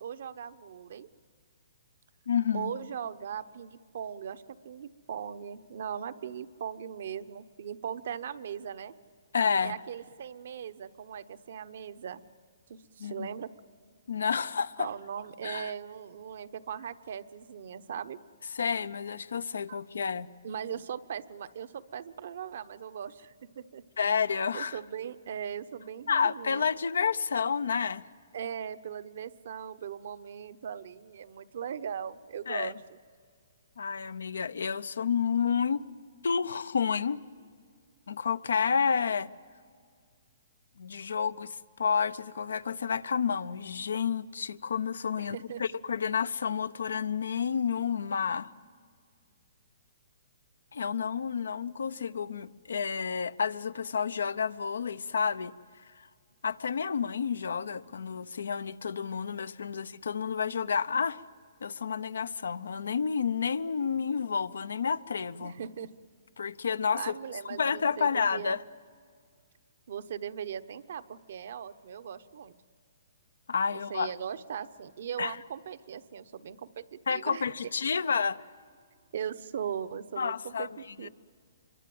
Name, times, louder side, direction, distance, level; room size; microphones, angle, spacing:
voice 1, 0.0-1.1 2.5-8.9 9.6-12.2 12.7-13.5 14.8-18.2 19.7-19.8 20.4-23.8 24.5-26.7 28.3-33.0 45.2-45.6 65.4-65.9 66.9-68.6 69.9-72.5 73.7-77.5 79.1-81.1, right 8 dB, 60° right, 0.9 m, -39 dB
voice 2, 2.3-2.7 9.3-9.7 13.0-13.3 14.1-14.9 15.4-15.7 18.5-20.3 24.0-24.8 26.1-28.1 32.5-32.7 33.8-35.8 36.2-37.2 38.1-39.3 40.8-48.5 50.7-55.5 56.0-56.1 56.4-61.2 61.6-65.5 66.4-67.1 67.6-68.6 73.5-74.1 75.2-75.4 77.1-78.4 80.2-80.7 81.0-81.1, left 6 dB, 85° left, 0.7 m, -30 dB
26.0 x 23.5 x 7.8 m
hypercardioid pair, 150°, 0 cm